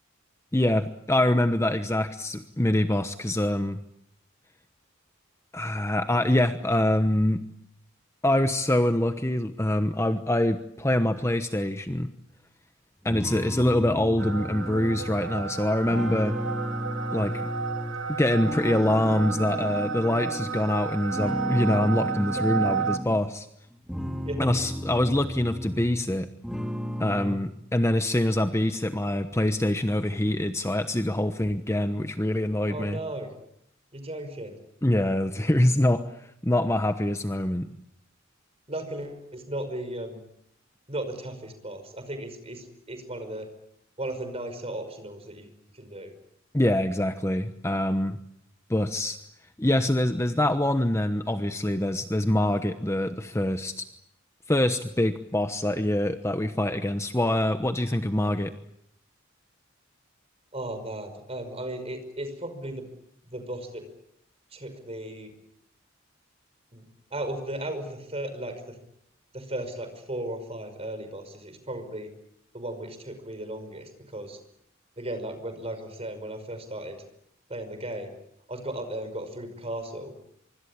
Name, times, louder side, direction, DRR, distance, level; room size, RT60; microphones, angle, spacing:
voice 1, 0.5-3.8 5.5-7.4 8.2-12.1 13.0-16.4 17.1-17.4 18.2-23.5 24.4-26.3 27.0-33.0 34.8-36.0 36.4-37.7 46.5-48.2 48.7-49.2 49.6-53.9 54.5-58.5, left 1 dB, 15° left, 8 dB, 1.1 m, -25 dB
sound 1, 13.1-18.0 18.4-20.7 21.1-23.2 23.7-26.1 26.4-27.4, equal, ahead, 3.1 m, -34 dB
sound 2, 14.2-23.0, right 6 dB, 70° right, 2.1 m, -32 dB
voice 2, 32.7-33.3 33.9-34.6 38.7-40.2 40.9-43.5 44.0-46.1 58.2-58.3 60.5-62.9 63.2-63.9 64.5-65.3 66.7-68.8 69.3-72.1 72.5-74.4 75.0-77.0 77.5-78.1 78.5-80.1, right 1 dB, 30° right, 9 dB, 5.4 m, -36 dB
25.0 x 24.5 x 8.7 m, 0.76 s
head